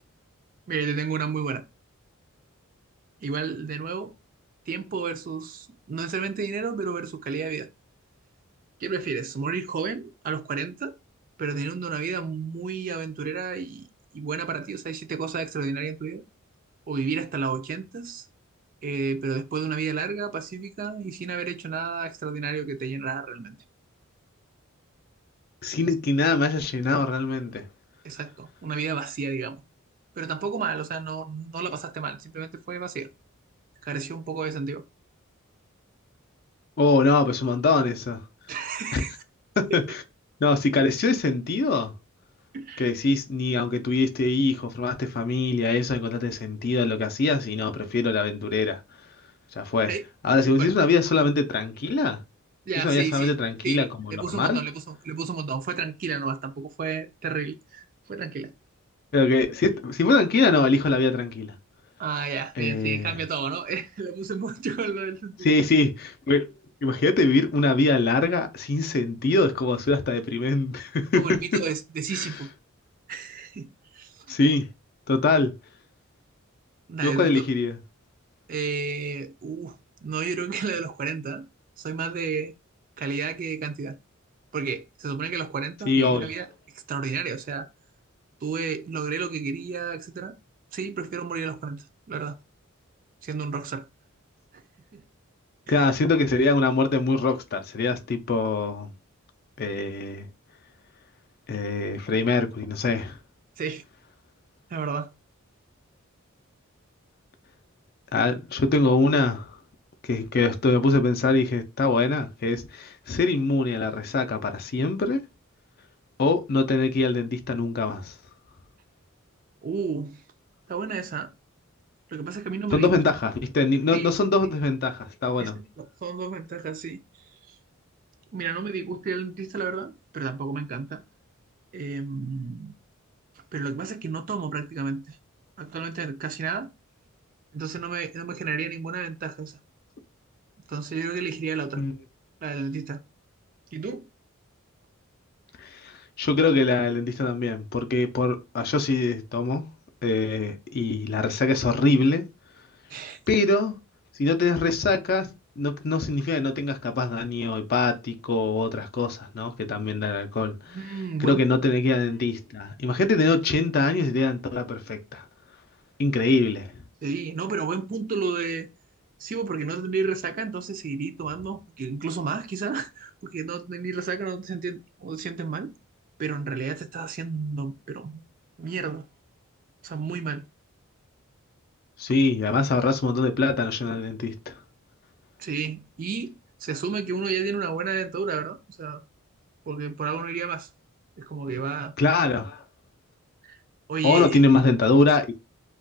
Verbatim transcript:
Mira, yo te tengo una muy buena. Igual, de nuevo, tiempo versus, no necesariamente dinero, pero versus calidad de vida. ¿Qué prefieres? ¿Morir joven a los cuarenta, pero teniendo una vida muy aventurera y, y buena para ti? O sea, hiciste cosas extraordinarias en tu vida. ¿O vivir hasta las ochenta, eh, pero después de una vida larga, pacífica y sin haber hecho nada extraordinario que te llenara realmente? Sin que nada me haya llenado realmente. Exacto, una vida vacía, digamos. Pero tampoco mal, o sea, no, no la pasaste mal, simplemente fue vacía. Careció un poco de sentido. Oh, no, pues un montón eso. No, si careció de sentido, que decís, ni aunque tuviste hijos, formaste familia, eso, encontraste sentido en lo que hacías, y no, prefiero la aventurera. Ya fue. Eh, Ahora, si hiciste bueno, una vida solamente tranquila, es ya, una vida sí, solamente sí, tranquila sí. como Le puso un montón, normal. le puso, le puso un montón. Fue tranquila nomás, tampoco fue terrible. Fue tranquila. Pero que si, si fue tranquila, no, elijo la vida tranquila. Ah, ya, sí, sí, Eh, cambia todo, ¿no? Le puse mucho con lo del sentido. sí, sí. Me- Imagínate vivir una vida larga sin sentido, es como suena hasta deprimente. Como el mito de, de Sísifo. Sí, total. ¿Vos Dale, cuál te to- elegirías? Eh, uh, no, yo creo que la de los cuarenta. Soy más de calidad que cantidad. Porque se supone que a los cuarenta Sí, viví una obvio. vida extraordinaria. O sea, tuve, logré lo que quería, etcétera. Sí, prefiero morir a los cuarenta, la verdad. Siendo un rockstar. Claro, siento que sería una muerte muy rockstar. Serías tipo eh, eh, Freddie Mercury, no sé. Sí, la verdad. Ah, yo tengo una que, que esto me puse a pensar y dije, está buena, que es ser inmune a la resaca para siempre o no tener que ir al dentista nunca más. Uh, está buena esa. Lo que pasa es que a mí no me Son dos disgusta. ventajas, ¿viste? Ni- No, no Sí, son dos desventajas, está bueno. exacto. Son dos ventajas, sí. Mira, no me disgusta ir al dentista, la verdad, pero tampoco me encanta. Em, pero lo que pasa es que no tomo prácticamente. Actualmente casi nada. Entonces no me, no me generaría ninguna ventaja esa. Entonces yo creo que elegiría la otra, Mm. la del dentista. ¿Y tú? Yo creo que la del dentista también, porque por, ah, yo sí tomo eh, y la resaca es horrible, pero si no tenés resacas, no, no significa que no tengas capaz daño hepático u otras cosas, ¿no? Que también da el alcohol. Mm, Creo que buen no punto. tener que ir al dentista. Imagínate tener ochenta años y te dan toda perfecta. Increíble. Sí, no, pero buen punto lo de... Sí, pues, porque no tendría resaca, entonces seguiría tomando, que incluso más quizás, porque no tendría resaca, no te sientes, no te sientes mal, pero en realidad te estás haciendo, pero mierda, o sea, muy mal. Sí, y además ahorrás un montón de plata no yendo al dentista. Sí, y se asume que uno ya tiene una buena dentadura, ¿verdad? O sea, porque por algo no iría más. Es como que va... Claro. O uno Oye, tiene más dentadura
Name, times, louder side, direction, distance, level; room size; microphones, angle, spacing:
voice 1, 0.7-1.6 3.2-4.1 4.7-7.7 8.8-10.9 11.4-13.9 14.1-16.2 16.9-18.3 18.8-23.6 28.0-29.6 30.2-33.1 33.8-34.8 38.5-39.1 39.6-39.8 42.5-42.9 49.9-50.0 50.6-50.7 52.7-53.3 53.6-58.5 62.0-65.5 71.1-72.5 73.1-74.4 76.9-77.5 78.5-79.8 80.0-81.5 81.8-82.5 83.0-84.0 84.5-86.5 86.9-87.7 88.4-90.3 90.7-92.4 93.2-93.8 94.9-95.0 95.7-95.8 103.6-103.8 104.7-105.1 119.6-120.2 120.7-121.3 122.1-123.0 123.9-124.1 125.4-127.0 128.3-131.0 131.7-132.7 133.5-135.2 135.6-136.7 137.5-139.6 140.7-141.8 142.4-143.0 143.7-144.1 152.9-153.2 160.7-161.4 167.0-168.7 169.2-175.7 176.2-178.2 178.6-179.0 179.8-180.4 185.4-189.0 189.7-190.7 191.2-191.9 193.4-193.6 193.9-194.4, right 5 dB, 40° right, 0.3 m, -31 dB
voice 2, 25.6-27.6 36.8-38.2 38.9-39.0 39.6-40.0 40.4-41.9 42.8-48.8 49.6-49.9 50.2-52.2 52.8-54.6 59.1-61.5 62.6-63.2 65.4-66.5 66.8-71.6 72.1-72.3 74.3-74.7 75.1-75.5 77.0-77.8 85.9-86.3 95.7-98.9 99.6-100.3 101.5-103.2 108.1-109.5 110.0-115.2 116.2-118.1 122.7-125.6 141.8-141.9 145.6-149.6 150.0-152.3 153.3-153.8 154.2-160.8 161.2-165.2 166.0-166.7 182.0-184.5 192.0-192.6 194.0-195.3, left 3 dB, 45° left, 0.4 m, -23 dB
2.3 x 2.2 x 3.8 m
head